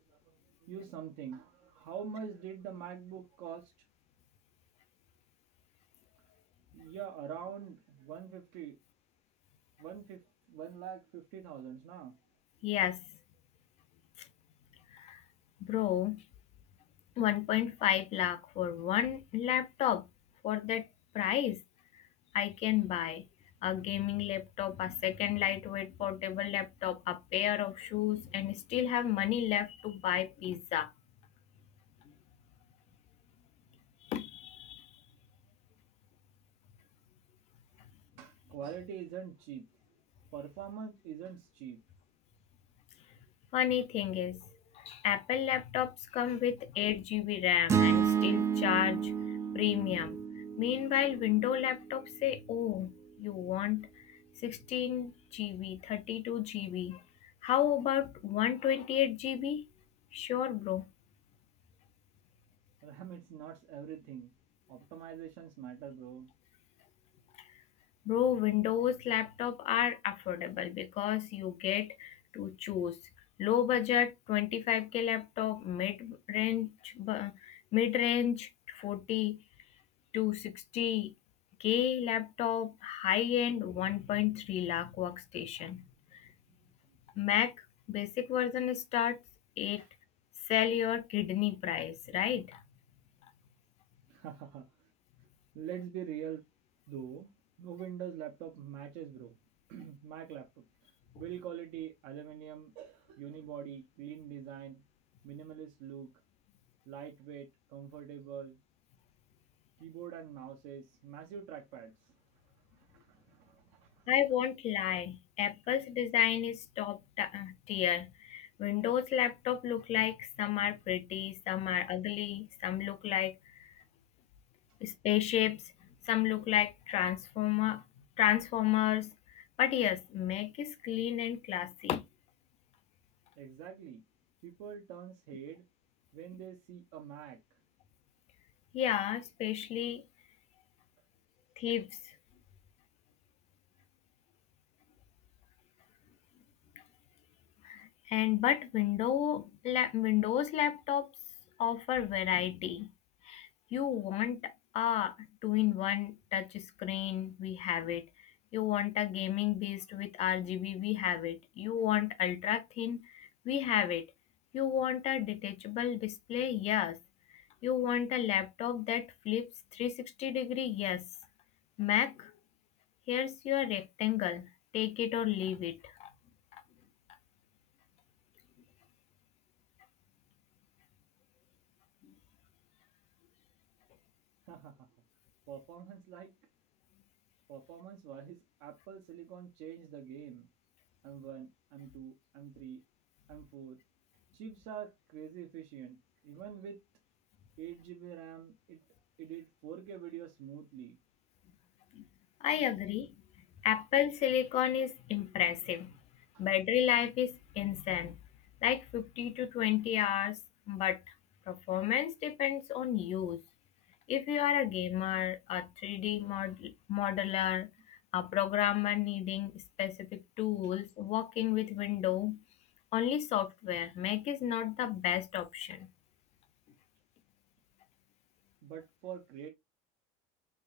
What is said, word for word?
You something. How much did the MacBook cost? Yeah, around one fifty, one fifty, one lakh fifty thousands now. Yes, bro, one point five lakh for one laptop. For that price, I can buy a gaming laptop, a second lightweight portable laptop, a pair of shoes, and still have money left to buy pizza. Quality isn't cheap. Performance isn't cheap. Funny thing is, Apple laptops come with eight G B RAM and still charge premium. Meanwhile, Windows laptops say, oh, you want sixteen G B, thirty-two G B. How about one hundred twenty-eight G B? Sure, bro. RAM is not everything. Optimizations matter, bro. Bro, Windows laptop are affordable because you get to choose low budget twenty-five k laptop, mid range mid range forty to sixty k laptop, high end one point three lakh workstation. Mac basic version starts at sell your kidney price, right? Let's be real though. No Windows laptop matches, bro. Mac laptop. Build quality, aluminum, unibody, clean design, minimalist look, lightweight, comfortable, keyboard and mouses, massive trackpads. I won't lie. Apple's design is top t- tier. Windows laptop look like some are pretty, some are ugly, some look like spaceships, some look like transformer transformers. But yes, Mac is clean and classy. Exactly. People turns head when they see a Mac. Yeah, especially thieves. And but window la- Windows laptops offer variety. You want a two in one touch screen, we have it. You want a gaming beast with R G B, we have it. You want ultra thin, we have it. You want a detachable display, yes. You want a laptop that flips three hundred sixty degree, yes. Mac, here's your rectangle. Take it or leave it. Performance like performance wise, Apple Silicon changed the game. M one, M two, M three, M four. Chips are crazy efficient. Even with eight G B RAM, it edit four K video smoothly. I agree. Apple Silicon is impressive. Battery life is insane, like fifty to twenty hours, but performance depends on use. If you are a gamer, a three D mod- modeler, a programmer needing specific tools, working with Windows, only software, Mac is not the best option. But for create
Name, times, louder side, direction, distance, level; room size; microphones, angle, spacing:
voice 1, 0.1-3.7 6.7-8.8 9.8-12.2 38.2-39.6 40.3-41.8 62.8-64.3 64.7-66.3 86.5-86.6 89.8-89.9 94.1-94.7 95.5-96.4 96.9-97.3 97.6-99.4 99.7-100.6 101.2-104.8 105.2-106.1 106.9-108.6 109.8-112.1 112.7-114.1 121.6-121.7 133.4-134.0 134.4-135.6 136.1-137.4 184.5-184.9 185.5-186.3 187.5-190.5 191.0-192.8 193.3-193.8 194.3-196.0 196.2-196.8 197.6-198.8 199.2-201.0 206.3-206.4 228.6-229.5, right 9 dB, 80° right, 0.8 m, -45 dB
voice 2, 12.6-13.1 14.9-15.2 15.6-16.2 17.2-20.1 20.4-20.9 21.1-21.6 22.3-23.2 23.6-30.9 34.1-34.9 43.5-44.5 44.7-50.2 50.6-57.0 57.4-59.6 60.1-60.9 68.1-73.0 73.4-79.4 80.1-81.1 81.6-85.8 86.1-86.2 87.2-87.5 87.9-89.2 89.6-89.8 90.5-92.6 114.1-123.7 124.8-125.6 126.0-127.8 128.2-132.0 138.7-140.1 141.6-141.9 147.6-151.1 151.6-152.9 153.2-158.1 158.5-164.1 164.5-167.0 167.6-171.1 171.8-172.3 173.1-174.5 174.7-176.1 201.9-202.0 202.4-203.1 203.6-205.9 206.4-208.2 208.6-210.4 210.7-211.0 211.5-213.4 214.1-222.4 222.9-225.9, left 11 dB, 40° left, 0.5 m, -32 dB
sound 1, 47.7-52.0, right 7 dB, 15° right, 0.3 m, -31 dB
4.6 x 2.8 x 2.4 m
cardioid pair, 160°, 17 cm